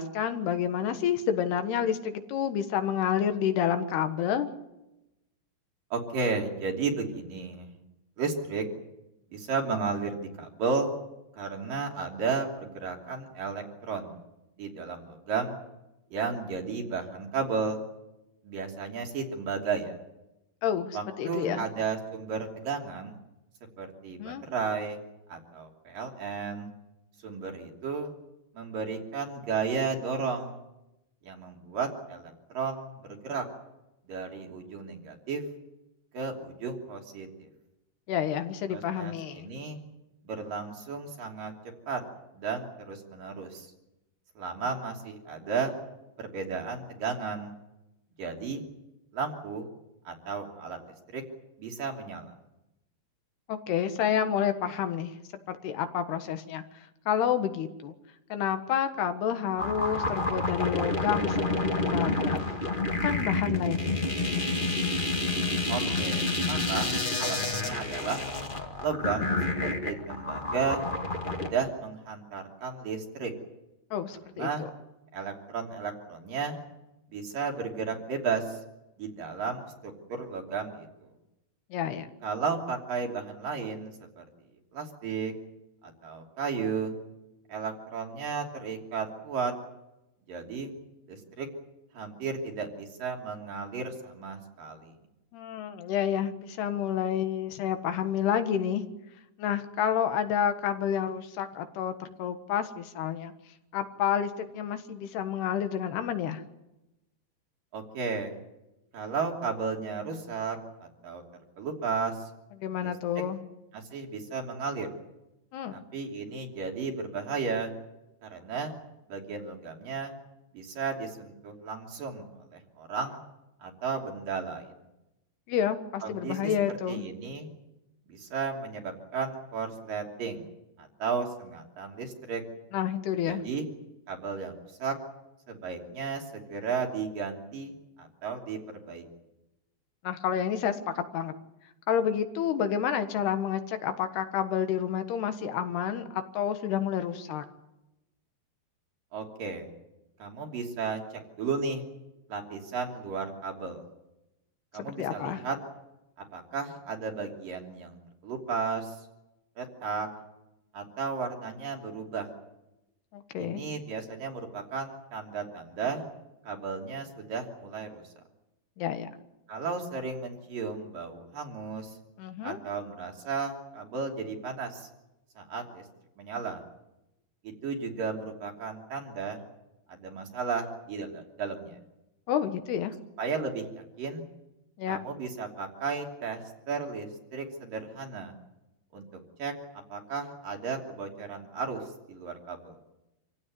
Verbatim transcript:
jelaskan bagaimana sih sebenarnya listrik itu bisa mengalir di dalam kabel? Oke, jadi begini. Listrik bisa mengalir di kabel karena ada pergerakan elektron di dalam logam yang jadi bahan kabel. Biasanya sih tembaga ya. Oh, seperti itu Waktu ya. ada sumber tegangan seperti Hmm? baterai atau P L N, sumber itu memberikan gaya dorong yang membuat elektron bergerak dari ujung negatif ke ujung positif. Ya, ya, bisa Proses dipahami. ini berlangsung sangat cepat dan terus-menerus selama masih ada perbedaan tegangan. Jadi, lampu atau alat listrik bisa menyala. Oke, saya mulai paham nih seperti apa prosesnya. Kalau begitu, kenapa kabel harus terbuat dari logam seperti tembaga, bukan bahan lainnya? Oke, maka alasannya adalah logam seperti tembaga mudah menghantarkan listrik Oh, seperti karena itu. elektron-elektronnya bisa bergerak bebas di dalam struktur logam itu. Ya, ya. Kalau pakai bahan lain seperti plastik atau kayu, elektronnya terikat kuat, jadi listrik hampir tidak bisa mengalir sama sekali. Hmm, ya, ya, bisa mulai saya pahami lagi nih. Nah, kalau ada kabel yang rusak atau terkelupas misalnya, apa listriknya masih bisa mengalir dengan aman ya? Oke, kalau kabelnya rusak atau terkelupas, Bagaimana listrik tuh? masih bisa mengalir. Hmm. Tapi ini jadi berbahaya karena bagian logamnya bisa disentuh langsung oleh orang atau benda lain. Iya, pasti Kondisi berbahaya itu. seperti ini bisa menyebabkan korsleting atau sengatan listrik. Nah, itu dia. Jadi, kabel yang rusak sebaiknya segera diganti atau diperbaiki. Nah, kalau yang ini saya sepakat banget. Kalau begitu, bagaimana cara mengecek apakah kabel di rumah itu masih aman atau sudah mulai rusak? Oke, kamu bisa cek dulu nih lapisan luar kabel. Kamu Seperti bisa apa? lihat apakah ada bagian yang terkelupas, retak, atau warnanya berubah. Oke. Ini biasanya merupakan tanda-tanda kabelnya sudah mulai rusak. Ya, ya. Kalau sering mencium bau hangus Mhm. atau merasa kabel jadi panas saat listrik menyala, itu juga merupakan tanda ada masalah di dala- dalamnya. Oh, begitu ya? Supaya lebih yakin, Ya. kamu bisa pakai tester listrik sederhana untuk cek apakah ada kebocoran arus di luar kabel.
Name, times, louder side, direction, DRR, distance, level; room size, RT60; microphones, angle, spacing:
voice 1, 0.0-4.5 20.6-21.7 24.2-24.4 38.1-39.5 53.5-55.1 55.5-56.6 57.1-58.0 58.3-62.4 62.8-64.0 73.9-74.7 81.7-82.1 95.3-98.8 99.4-103.3 103.7-106.4 112.6-113.4 115.5-115.8 125.5-127.0 132.7-133.5 140.0-141.4 141.9-147.5 155.0-155.4 163.1-163.6 168.8-169.1 172.2-172.6 182.3-182.9 184.8-185.0, left 9 dB, 85° left, 8 dB, 3.5 m, -29 dB
voice 2, 5.9-7.7 8.2-8.6 9.3-10.9 11.4-14.2 14.6-15.6 16.1-17.8 18.4-19.9 20.9-23.2 23.8-25.0 25.3-26.7 27.2-28.1 28.5-30.6 31.2-33.4 34.1-35.4 36.1-37.5 38.7-39.8 40.2-41.5 41.9-42.0 42.3-43.7 44.4-45.7 46.2-47.5 48.2-48.6 49.1-49.7 50.0-51.2 51.6-52.3 65.7-68.2 68.8-69.3 69.6-70.8 71.3-73.3 74.3-74.6 75.1-76.6 77.1-78.6 79.0-80.9 82.2-84.2 84.7-85.3 86.0-87.0 87.5-89.5 90.3-90.7 91.1-91.5 91.9-94.9 107.7-108.3 108.9-111.2 111.6-112.3 112.8-112.9 113.7-114.9 115.7-117.7 118.2-118.7 119.1-120.1 120.5-123.2 123.6-124.7 126.0-126.5 126.9-127.5 128.1-130.5 130.8-132.4 133.3-133.6 134.1-134.5 134.8-134.9 135.5-139.0 149.1-149.7 150.2-151.0 151.4-151.8 152.3-153.8 154.7-155.6 156.3-159.0 159.6-160.1 160.7-162.3 163.4-166.0 166.4-168.0 169.5-172.0 172.4-174.9 175.4-175.8 176.2-176.6 177.4-179.4 179.9-181.8 183.2-184.2 184.9-188.3 188.9-189.5 189.9-192.8, right 5 dB, 60° right, 2 dB, 4.6 m, -34 dB
sound 1, 59.6-71.5, left 2 dB, 20° left, 1.2 m, -29 dB
27.5 x 16.0 x 9.5 m, 0.95 s
omnidirectional pair, 4.6 m